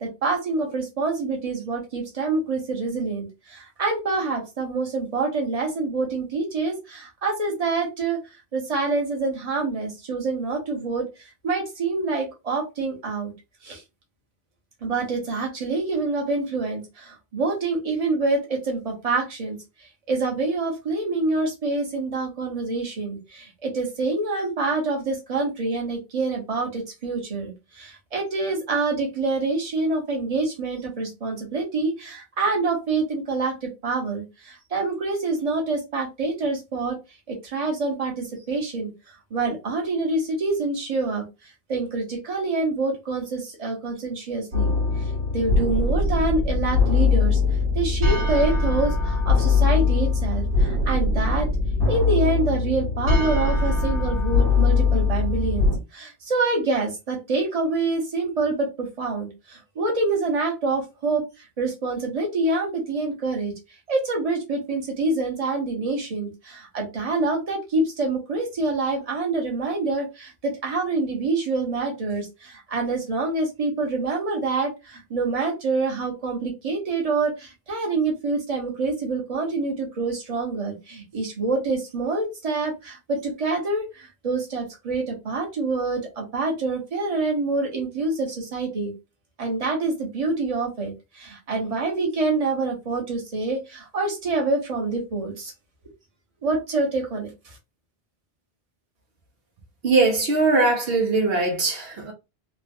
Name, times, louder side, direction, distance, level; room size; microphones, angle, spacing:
voice 1, 0.0-8.2 8.5-13.3 13.6-13.8 14.8-19.6 20.1-37.0 37.3-38.9 39.3-41.2 41.7-44.7 45.0-47.4 47.7-51.5 51.9-63.5 63.9-88.9 89.4-95.5 96.4-97.3, right 3 dB, 40° right, 1.1 m, -26 dB
sound 1, 44.5-55.8, left 3 dB, 85° right, 1.4 m, -21 dB
voice 2, 99.8-102.1, right 3 dB, 70° right, 1.0 m, -21 dB
3.2 x 2.2 x 2.6 m
omnidirectional pair, 1.1 m